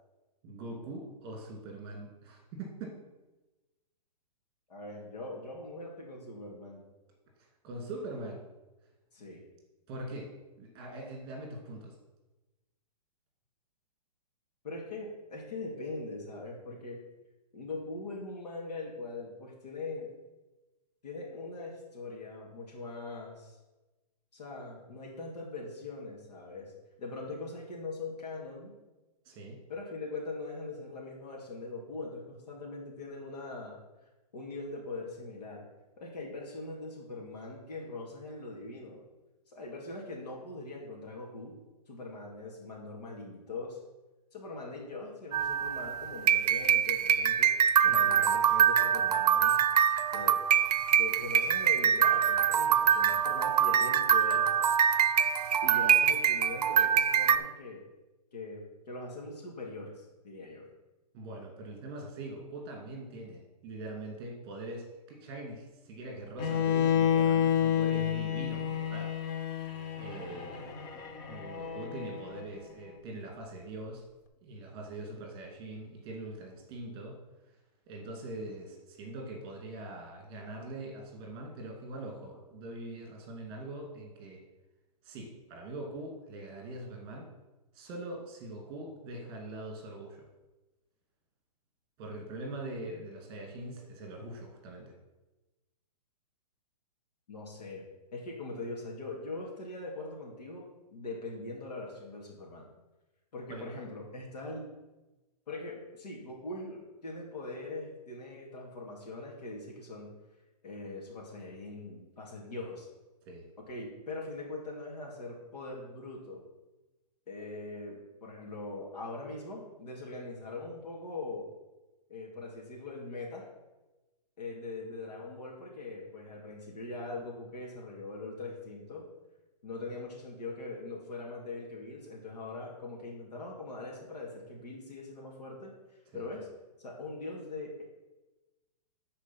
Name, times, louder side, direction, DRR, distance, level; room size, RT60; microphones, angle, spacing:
voice 1, 0.4-3.0 7.6-8.4 9.9-10.3 10.6-12.0 29.2-29.6 47.8-48.1 61.1-69.1 69.9-70.7 71.3-74.0 74.4-77.2 77.9-84.4 85.0-87.3 87.7-90.2 92.0-94.9 103.5-103.7 113.3-113.5 136.1-136.2, right 2 dB, 20° right, 0 dB, 2.3 m, -42 dB
voice 2, 4.7-6.8 9.1-9.4 14.6-17.0 17.5-20.1 21.0-23.6 24.3-26.7 27.0-28.7 29.7-33.7 34.3-35.6 36.0-39.0 39.5-41.6 41.9-43.8 44.3-47.5 47.8-49.7 50.1-50.4 51.0-54.5 55.6-57.8 58.3-60.7 97.3-97.8 98.1-102.7 103.3-104.7 105.5-110.1 110.6-112.9 113.6-116.4 117.3-121.5 122.1-123.5 124.4-129.0 129.6-136.5 136.8-137.8, left 3 dB, 75° left, -2 dB, 2.4 m, -41 dB
sound 1, 45.3-57.4, right 8 dB, 70° right, 0.6 m, -25 dB
Bowed string instrument, 66.4-72.4, left 9 dB, 15° left, 0.4 m, -30 dB
12.0 x 4.4 x 5.8 m, 1.1 s
hypercardioid pair, 165°, 21 cm